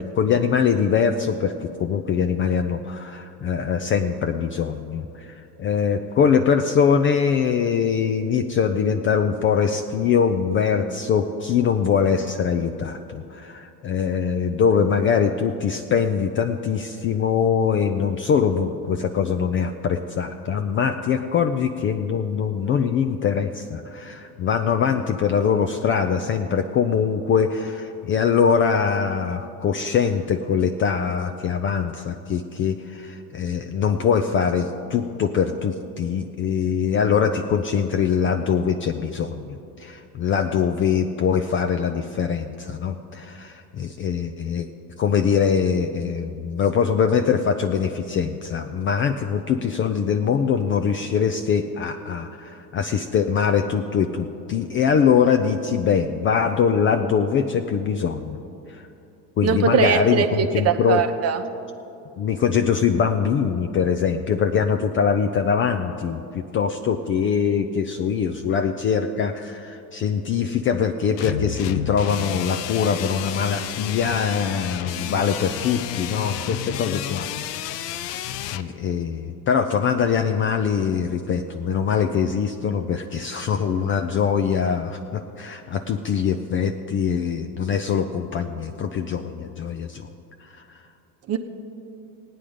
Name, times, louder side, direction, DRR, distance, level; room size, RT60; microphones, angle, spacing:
voice 1, 0.0-1.5 1.8-44.7 45.0-58.4 58.7-58.9 59.4-61.0 62.2-77.3 77.5-90.1 90.4-90.6, left 7 dB, 30° left, 7 dB, 0.4 m, -23 dB
voice 2, 59.4-61.4 91.3-91.4, right 7 dB, 30° right, 7 dB, 0.9 m, -21 dB
sound 1, 71.2-78.6, left 11 dB, 90° left, 0.6 m, -31 dB
16.5 x 9.4 x 5.0 m, 2.7 s
supercardioid pair, 110°, 47 cm